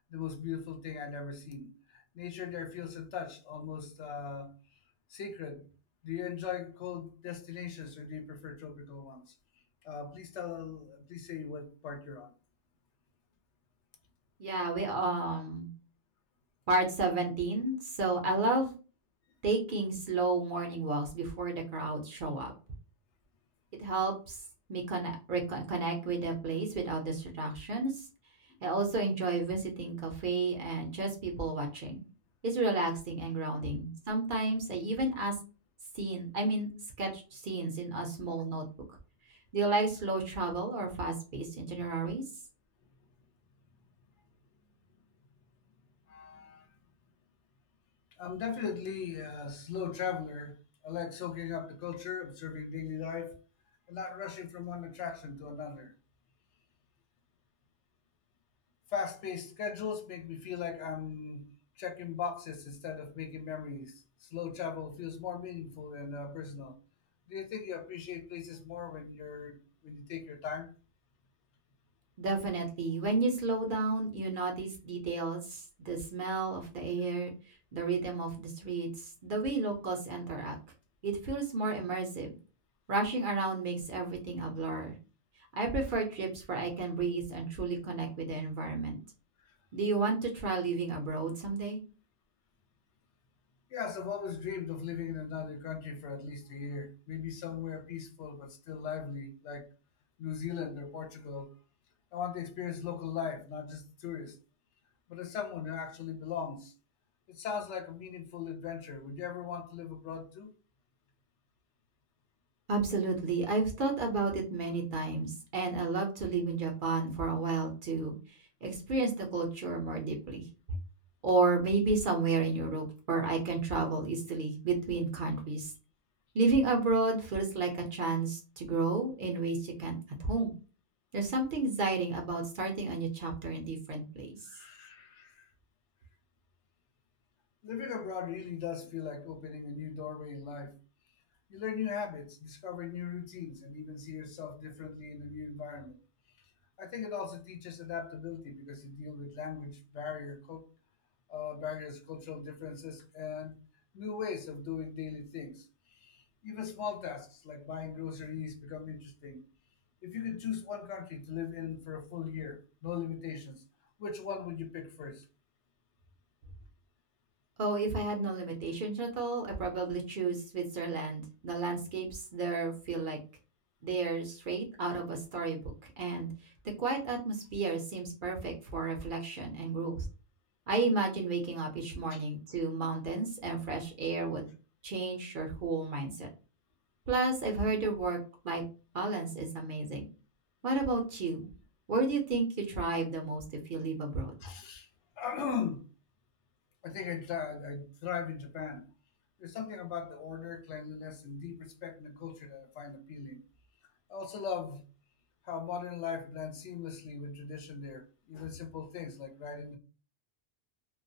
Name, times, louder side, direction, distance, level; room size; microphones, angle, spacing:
voice 1, 0.0-4.5 5.1-5.7 6.0-9.3 9.8-12.3 28.5-28.6 33.6-33.8 46.1-46.7 48.2-50.6 50.8-53.4 53.9-55.9 58.9-61.5 61.8-66.8 67.3-70.7 89.5-89.6 93.7-99.7 100.2-101.5 102.1-104.4 105.1-106.7 107.3-110.5 134.5-135.5 137.6-140.8 141.5-146.0 146.8-150.7 151.3-153.6 153.9-159.4 160.0-163.6 164.0-165.3 182.1-182.2 194.4-194.9 195.2-195.9 196.8-198.9 199.4-203.4 204.1-204.9 205.4-209.8, left 7 dB, 85° left, 0.9 m, -39 dB
voice 2, 14.4-15.7 16.7-18.7 19.4-22.5 23.8-24.4 24.7-28.0 28.6-32.0 32.4-35.3 35.9-36.7 37.0-38.6 39.5-42.2 72.2-77.3 77.7-80.6 81.0-82.4 82.9-85.0 85.5-89.0 89.7-91.8 112.7-118.1 118.6-120.8 121.2-125.7 126.3-130.5 131.1-134.4 167.6-173.2 173.8-175.6 176.0-176.3 176.8-180.1 180.7-184.5 184.8-186.3 187.1-188.2 188.4-188.6 188.9-190.0 190.6-191.5 191.9-193.4 193.7-194.3, right 3 dB, 55° right, 0.6 m, -32 dB
2.3 x 2.1 x 2.5 m
omnidirectional pair, 1.2 m